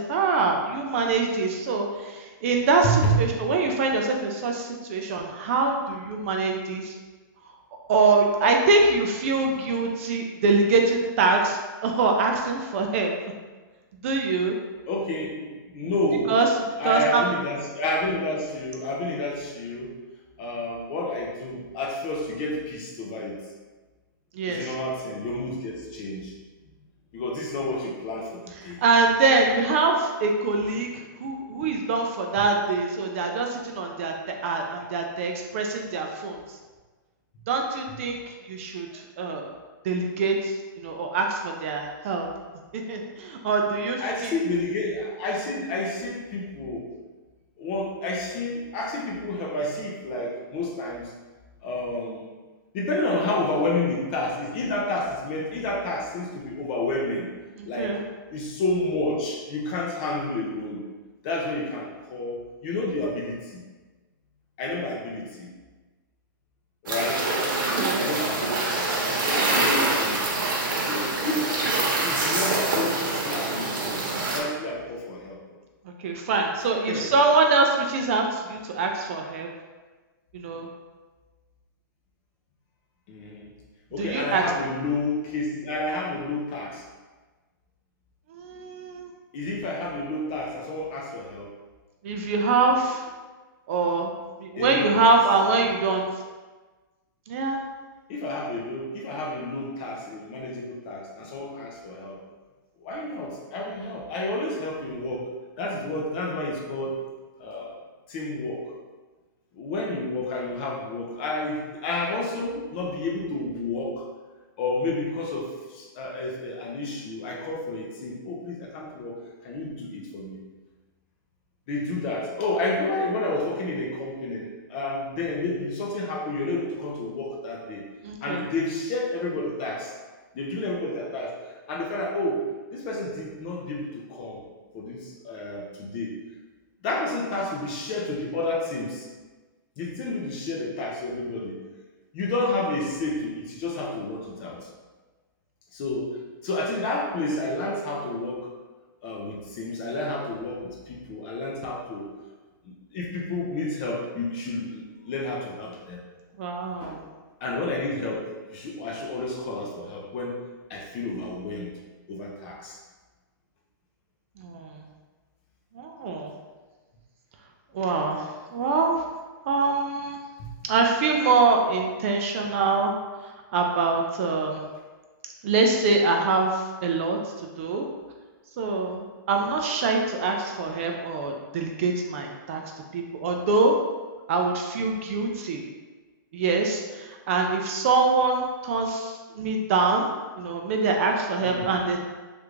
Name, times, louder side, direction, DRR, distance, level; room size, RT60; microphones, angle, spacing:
voice 1, 0.0-6.9 7.9-13.1 14.0-14.6 16.3-16.5 16.8-17.2 24.3-24.6 28.8-36.4 37.5-39.5 39.8-42.3 42.7-44.3 53.1-53.2 57.6-58.0 67.7-68.1 76.0-79.5 80.3-80.7 84.0-84.4 88.3-89.1 92.0-93.0 93.7-94.1 94.4-96.1 97.3-97.6 128.0-128.5 156.4-157.0 164.4-164.8 165.7-166.3 167.7-168.9 169.5-170.2 170.7-172.9 173.2-174.7 175.4-177.9 178.6-182.6 182.9-183.7 184.3-185.6 186.3-190.1 190.4-192.0, right 3 dB, 40° right, 2 dB, 0.3 m, -24 dB
voice 2, 2.8-3.2 14.9-16.3 16.8-19.9 20.4-23.4 24.5-26.3 27.1-28.8 32.3-32.4 38.9-39.0 44.0-46.9 47.6-51.1 51.6-52.3 52.7-57.3 57.6-57.9 58.3-60.8 61.2-63.6 64.6-65.5 66.8-67.3 67.9-68.9 69.5-70.5 70.8-71.7 72.0-74.0 74.3-75.4 76.9-77.1 83.1-83.5 83.9-86.8 89.3-91.5 94.6-95.2 98.1-102.2 102.8-105.3 105.6-107.0 107.4-107.8 108.1-108.8 109.5-114.0 114.6-120.4 121.7-127.9 128.2-129.9 130.3-131.4 131.7-132.4 132.7-134.4 134.7-136.2 136.8-139.1 139.8-141.6 142.1-144.7 145.7-148.5 149.0-152.1 152.6-156.0 156.8-157.0 157.4-160.4 160.7-161.7 162.1-162.8 170.4-170.5 191.4-191.9, left 2 dB, 30° left, -1 dB, 0.5 m, -30 dB
sound 1, 66.9-74.4, right 2 dB, 75° right, 0.9 m, -25 dB
3.3 x 2.4 x 3.0 m, 1.3 s
hypercardioid pair, 160°, 11 cm